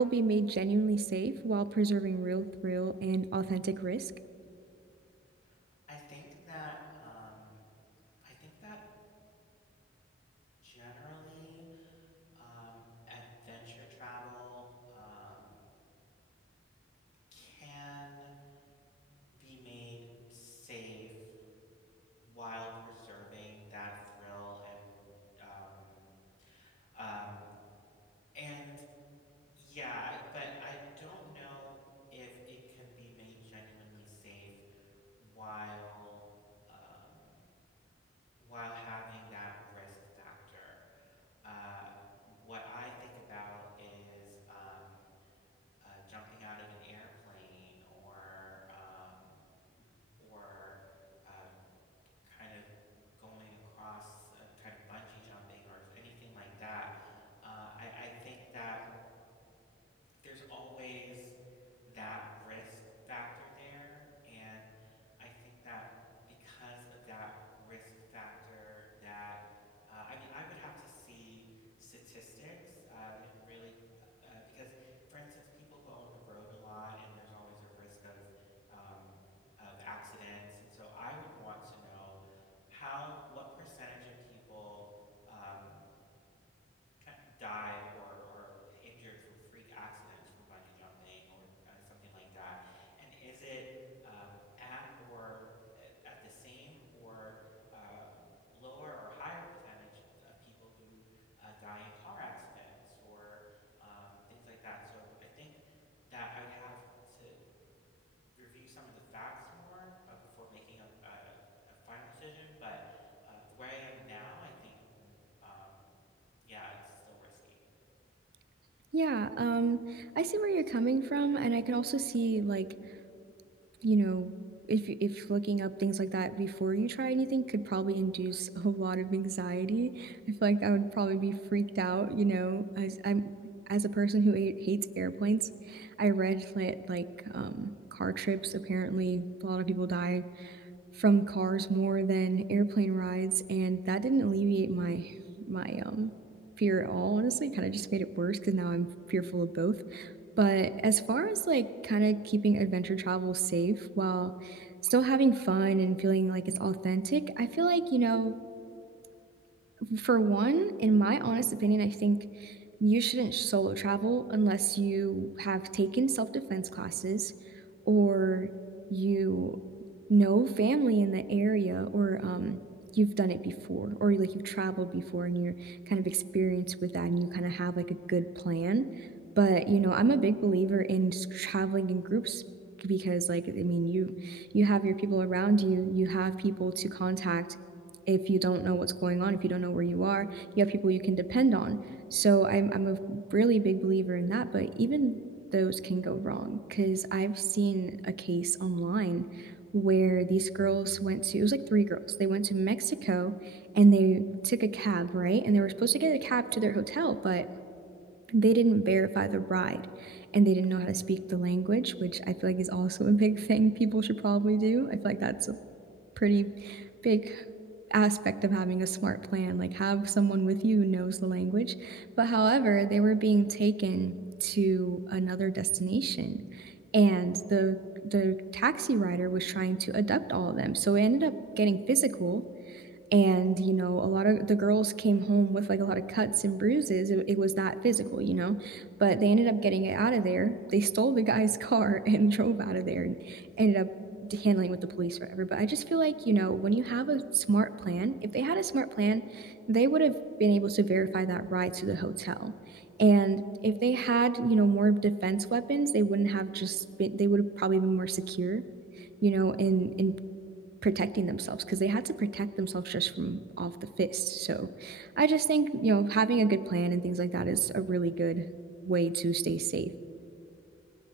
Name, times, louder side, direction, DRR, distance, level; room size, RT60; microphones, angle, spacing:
voice 1, 0.0-4.0 118.9-122.7 123.8-124.3 124.7-133.3 133.7-137.0 137.3-140.5 141.0-145.1 145.5-146.1 146.6-150.1 150.4-158.4 159.8-162.5 162.8-167.3 167.9-168.5 168.9-169.6 170.1-172.6 172.9-178.9 179.4-182.4 182.8-187.5 188.1-191.8 192.1-195.2 195.5-199.3 199.7-203.3 203.7-207.5 208.3-215.6 216.2-217.4 217.9-224.1 224.4-232.4 233.1-243.9 244.3-252.5 253.0-258.6 259.2-260.2 260.8-263.7 264.0-268.5 268.8-269.9, right 4 dB, 55° right, 16 dB, 0.5 m, -28 dB
voice 2, 5.9-7.6 8.2-8.8 10.6-12.8 13.1-15.6 17.3-18.7 19.4-21.4 22.2-25.0 25.4-26.1 26.4-27.5 28.3-28.8 29.6-31.8 32.1-34.9 35.2-36.2 36.7-37.5 38.4-42.0 42.2-45.3 45.8-49.4 49.7-51.5 52.2-52.7 53.2-58.8 60.2-62.8 63.1-65.9 66.4-79.2 79.6-84.8 85.3-85.9 87.0-93.6 94.0-95.5 95.8-105.8 106.1-106.8 107.1-107.4 108.4-115.9 116.4-117.4, left 1 dB, 40° left, -3 dB, 3.0 m, -51 dB
20.5 x 18.5 x 3.4 m, 2.7 s
head